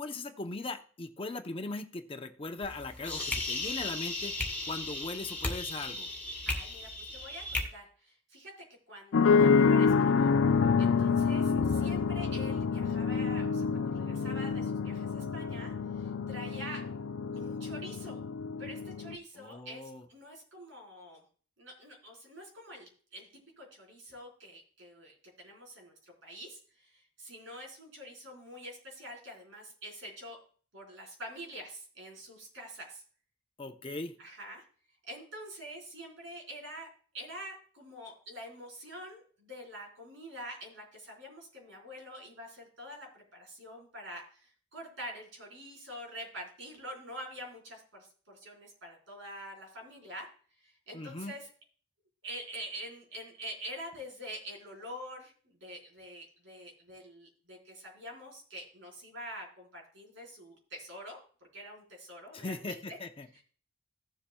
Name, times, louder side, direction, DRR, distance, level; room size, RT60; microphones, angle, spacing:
voice 1, 0.0-4.3 4.7-6.1 11.4-11.6 19.3-20.0 33.6-34.1 50.9-51.3 62.3-63.3, left 2 dB, 30° left, 6 dB, 0.7 m, -39 dB
sound 1, 2.6-7.6, left 2 dB, 10° left, 2.1 m, -36 dB
voice 2, 6.5-8.5 8.9-10.4 10.8-16.8 17.3-18.2 18.6-21.2 21.6-23.3 23.6-25.9 26.2-30.4 30.7-33.0 34.2-34.6 35.1-36.9 37.1-50.3 50.6-51.5 52.2-61.2 61.5-63.0 63.3-63.4, equal, 70° right, 0 dB, 4.3 m, -46 dB
sound 2, 9.1-19.1, left 5 dB, 90° left, 0.5 m, -27 dB
16.5 x 7.2 x 2.3 m, 0.44 s
head